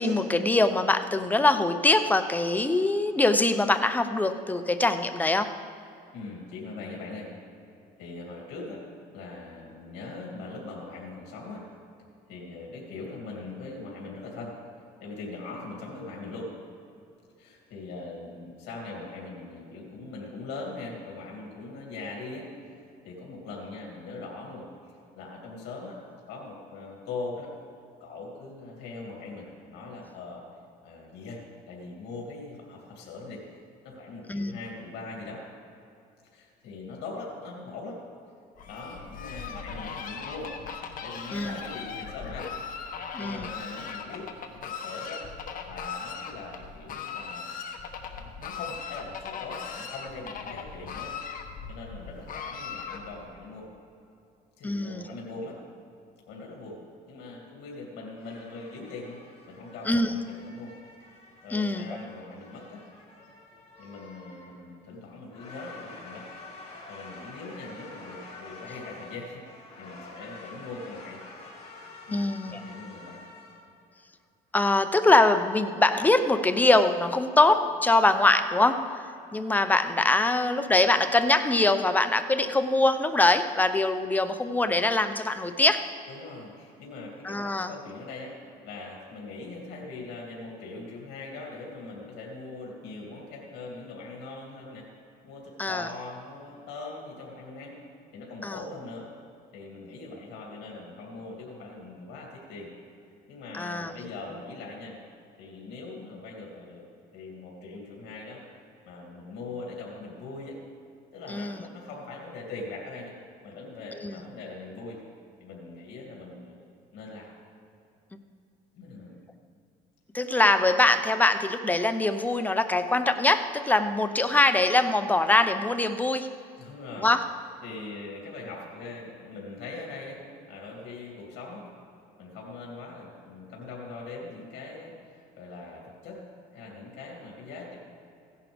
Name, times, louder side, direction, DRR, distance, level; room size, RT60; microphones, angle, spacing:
voice 1, 0.0-5.6 34.3-34.6 41.3-41.6 43.1-43.5 54.6-55.1 59.9-60.2 61.5-61.9 72.1-72.6 74.5-85.9 87.2-87.7 95.6-95.9 98.4-98.6 103.5-103.9 111.3-111.6 114.0-114.2 120.1-126.4 127.0-127.3, left 2 dB, 10° left, 9 dB, 0.6 m, -23 dB
voice 2, 6.1-7.3 8.0-11.6 12.3-14.6 15.0-16.5 17.4-22.7 23.0-24.7 25.1-26.0 26.3-27.5 28.0-30.4 30.8-31.4 31.7-33.4 33.8-35.4 36.3-38.0 38.7-40.6 41.0-42.5 43.2-45.3 45.6-47.5 48.2-51.1 51.7-53.7 54.6-55.6 56.3-56.8 57.1-59.2 59.5-60.7 61.4-62.8 63.8-66.3 66.9-71.2 72.1-72.3 72.5-73.2 86.1-88.3 88.6-94.9 95.2-97.8 98.1-99.1 99.5-102.7 103.3-105.0 105.4-106.8 107.1-108.4 108.8-110.6 111.1-113.1 113.4-115.0 115.4-116.6 116.9-117.3 118.7-119.2 126.6-127.1 127.6-131.6 132.2-136.2 136.5-137.8, left 3 dB, 80° left, -2 dB, 2.7 m, -41 dB
Fowl, 38.6-53.3, left 6 dB, 55° left, 1.2 m, -39 dB
sound 1, 58.1-73.7, left 3 dB, 40° left, 3.2 m, -48 dB
16.0 x 11.0 x 3.5 m, 2.5 s
cardioid pair, 110°, 17 cm